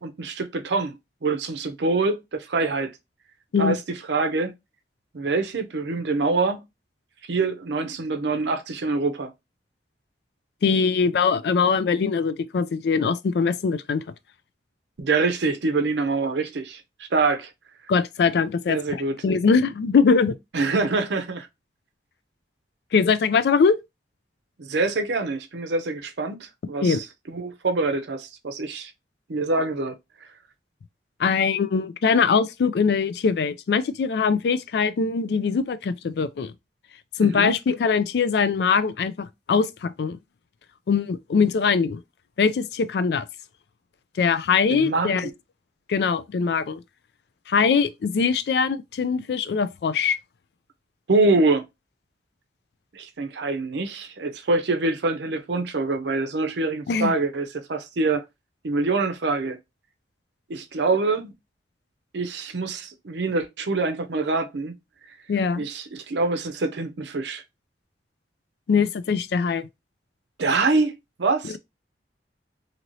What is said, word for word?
und ein Stück Beton wurde zum Symbol der Freiheit. Da mhm. ist die Frage, welche berühmte Mauer fiel neunzehnhundertneunundachtzig in Europa? Die Mauer in Berlin, also die quasi den Osten vom Westen getrennt hat. Ja, richtig, die Berliner Mauer, richtig. Stark. Gott sei Dank, das ist jetzt gut gewesen. Okay, soll ich direkt weitermachen? Sehr, sehr gerne. Ich bin sehr, sehr gespannt, was okay. du vorbereitet hast, was ich dir sagen soll. Ein kleiner Ausflug in die Tierwelt. Manche Tiere haben Fähigkeiten, die wie Superkräfte wirken. Zum mhm. Beispiel kann ein Tier seinen Magen einfach auspacken, um, um ihn zu reinigen. Welches Tier kann das? Der Hai, der, genau, den Magen. Hai, Seestern, Tintenfisch oder Frosch? Oh, ich denke Hai nicht. Jetzt bräuchte ich auf jeden Fall einen Telefonjoker bei so einer schwierigen Frage. Das ist ja fast hier die Millionenfrage. Ich glaube, ich muss wie in der Schule einfach mal raten. Ja. Ich, ich glaube, es ist der Tintenfisch. Nee, ist tatsächlich der Hai. Der Hai? Was?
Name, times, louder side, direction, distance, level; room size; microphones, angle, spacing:
voice 1, 0.0-0.9 1.2-2.9 3.6-3.8 4.1-4.5 5.1-6.6 7.3-9.3 15.0-17.5 18.7-19.2 20.5-21.5 24.6-28.9 29.3-29.9 30.2-30.3 37.2-37.5 44.7-45.3 51.1-51.6 52.9-58.3 58.6-59.6 60.5-61.3 62.1-64.7 65.6-67.4 70.4-71.6, right 3 dB, 75° right, 0.6 m, -25 dB
voice 2, 10.6-14.0 17.9-20.3 22.9-23.8 26.8-27.0 31.2-36.5 37.2-40.2 40.9-42.0 42.4-43.2 44.2-45.3 45.9-46.8 47.5-50.2 56.9-57.1 65.3-65.6 68.7-69.7, left 5 dB, 65° left, 0.3 m, -22 dB
2.8 x 2.7 x 3.0 m
head